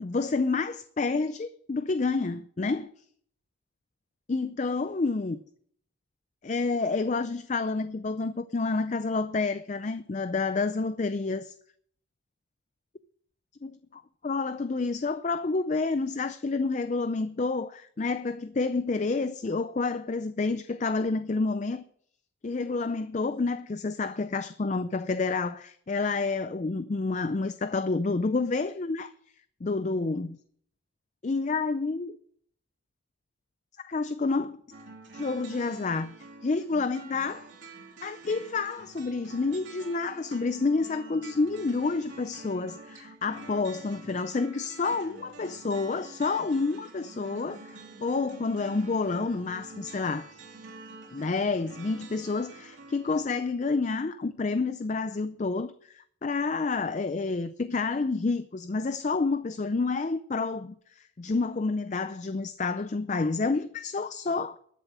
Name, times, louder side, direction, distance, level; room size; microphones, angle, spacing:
voice 1, 0.0-2.9 4.3-5.4 6.4-11.5 13.6-21.8 22.4-29.1 29.6-30.4 31.2-32.2 33.8-34.6 35.1-36.2 36.4-37.5 38.0-50.4 51.1-64.6, left 3 dB, 35° left, 0.4 m, -29 dB
sound 1, 34.7-53.2, right 3 dB, 75° right, 3.0 m, -47 dB
12.5 x 7.4 x 6.6 m
head